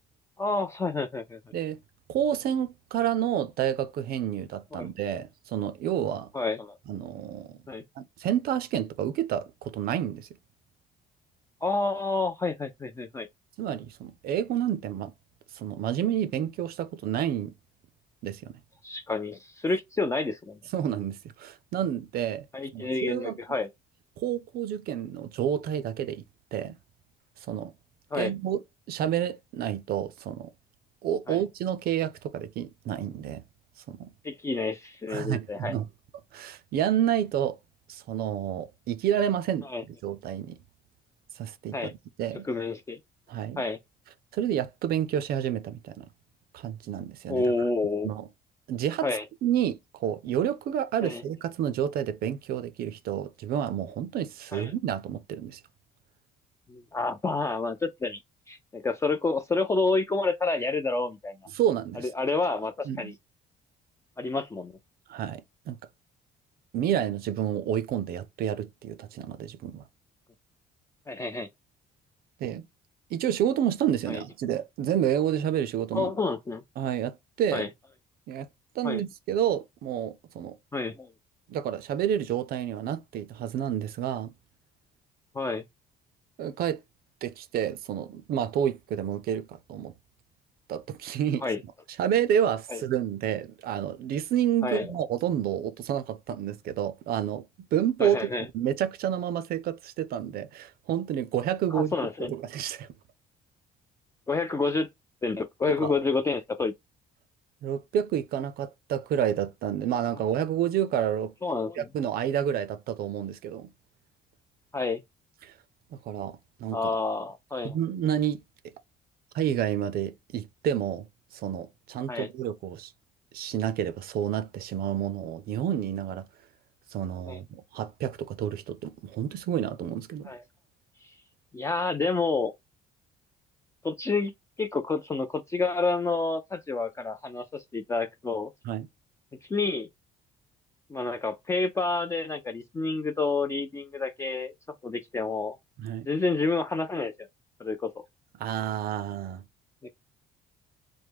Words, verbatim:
ああ、はいはいはいはいはい。で、高専からの大学編入だったはい。んで、その、要は、はい。あのはい。センター試験とか受けたことないんですよ。ああ、はいはいはいはいはい。つまり、その、英語なんて、ま、その、真面目に勉強したことないんですよね。確かに、する必要ないですもんね。そうなんですよ。なんで、その最低限だけ、中学、はい。高校受験の状態だけで言って、その、はい。英語喋れないと、その、お、おはい。家の契約とかできないんで、その、できないっすね、絶対。はい。あのやんないと、その、生きられませんっはい。ていう状態にさせていただはい。いて、直面して。はい。はい。それでやっと勉強し始めたみたいな感じなんですよね。だから、あおー。の自発的はい。にこう余力があるはい。生活の状態で勉強できる人、自分はもう本当にすごいはい。なと思ってるんですよ。あ、まあまあ、確かに。なんか、それこ、それほど追い込まれたらやるだろう、みたいな。あれ、そうなんです。あれは、まあうん。確かにありますもんね。はい。なんか、未来の自分を追い込んでやっとやるっていうたちなので、自分は。はいはいはい。で、一応仕事もしたんですよね、あっはい。ちで。全部英語で喋る仕事あ、も、そうなんですね。はい、やって、はい。やったんはい。ですけど、もう、その、はい。だから喋れる状態にはなっていたはずなんですが、はい。帰ってきて、その、まあ、トーイックでも受けるかと思った時に、はい。その喋れはすはい。るんで、あの、リスニングははい。もうほとんど落とさなかったんですけど、あの、文はい。法とかはい。めちゃくちゃなまま生活してたんで、本当にあ、そうなんですね。ごひゃくごじゅうとかでしたよ。ごひゃくごじゅってんとか、とか、ごひゃくごじゅうごてんですか、トイック。ろっぴゃくいかなかったくらいだったんで、まあなんかごひゃくごじゅうからそうなんですね。ろっぴゃくの間ぐらいだったと思うんですけど、はい。だから、なんか、ああ、はこい。んなに海外まで行っても、その、ちゃんとはい。努力をし、しなければそうなってしまうものを、日本にいながら、その、はい。はっぴゃくとか取る人って、本当にすごいなと思うんですけど。はい。いやー、でも、こっち、結構こ、その、こっち側の立場から話させていただくと、はい。別に、まあなんか、ペーパーでなんかリスニングとリーディングだけちょっとできても、はい。全然自分は話せないですよ。それこそ。ああ、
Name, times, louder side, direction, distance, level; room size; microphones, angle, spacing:
voice 1, 0.4-1.4 4.7-4.9 6.3-6.7 7.7-7.8 11.6-13.3 18.8-20.6 22.5-23.7 28.1-28.3 31.3-31.4 34.2-35.8 39.6-39.8 41.7-41.9 42.4-43.0 43.6-43.8 47.3-48.1 49.0-49.2 51.0-51.2 54.5-54.7 56.7-58.2 58.5-61.3 62.0-63.1 64.2-64.7 71.1-71.5 74.1-74.2 75.9-76.6 77.5-77.7 78.8-79.0 80.7-81.1 85.3-85.6 91.4-91.6 92.7-92.8 94.6-94.9 98.0-98.5 101.7-102.3 104.3-104.9 105.2-106.7 111.4-111.9 114.7-115.0 116.7-117.8 122.1-122.3 127.3-127.4 130.3-130.4 131.5-132.5 133.8-134.3 134.6-138.5 139.5-139.9 140.9-144.5 144.8-145.6 146.0-147.3 147.6-147.9 149.8-149.9, left 3 dB, 15° left, 0.4 m, -29 dB
voice 2, 2.1-6.3 6.9-7.6 8.0-10.3 13.6-15.1 15.5-17.5 18.2-18.6 20.7-22.5 22.7-23.4 24.2-26.2 26.5-26.8 27.5-27.7 28.1-28.6 28.9-30.5 31.0-33.4 33.9-34.1 35.1-35.9 36.3-37.6 37.9-39.7 40.0-40.6 41.4-41.9 42.2-42.5 43.3-43.6 44.3-46.1 46.5-47.5 48.0-48.3 48.7-49.1 49.4-55.6 61.5-62.1 62.9-63.1 65.1-65.8 66.7-69.9 72.4-72.6 73.1-76.1 76.8-77.7 78.3-78.5 78.8-80.6 81.5-84.3 86.4-86.8 87.2-89.9 90.7-91.4 92.0-101.9 102.2-102.9 105.8-105.9 107.6-111.3 111.8-113.7 115.4-115.5 115.9-116.9 117.6-118.4 119.3-122.9 123.3-126.3 126.9-130.3 138.7-138.9 145.8-146.1 148.3-149.4, right 10 dB, 65° right, 0.5 m, -29 dB
3.1 x 2.1 x 3.4 m
cardioid pair, 110°, 17 cm